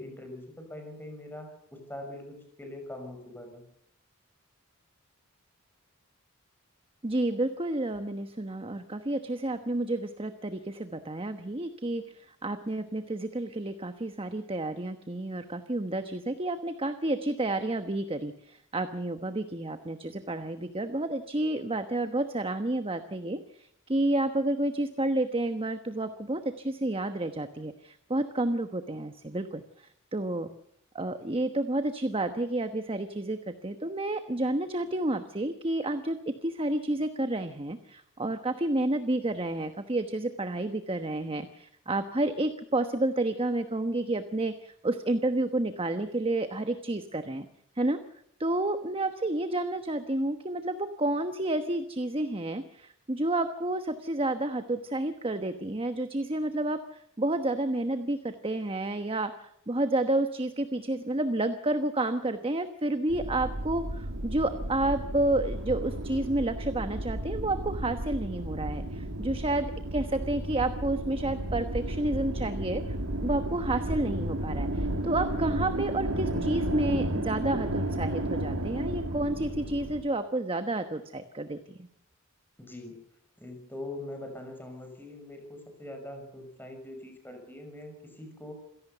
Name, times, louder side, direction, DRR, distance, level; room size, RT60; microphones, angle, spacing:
voice 1, 0.0-3.6 73.9-74.0 79.5-79.7 82.6-83.0 83.4-88.5, left 1 dB, 10° left, 4 dB, 6.0 m, -43 dB
voice 2, 7.0-30.5 30.9-47.5 47.8-48.0 48.4-72.8 73.2-81.9, right 2 dB, 25° right, 8 dB, 1.1 m, -30 dB
sound 1, 63.1-80.0, right 1 dB, 85° right, 2.9 m, -33 dB
27.0 x 17.0 x 6.8 m, 0.73 s
head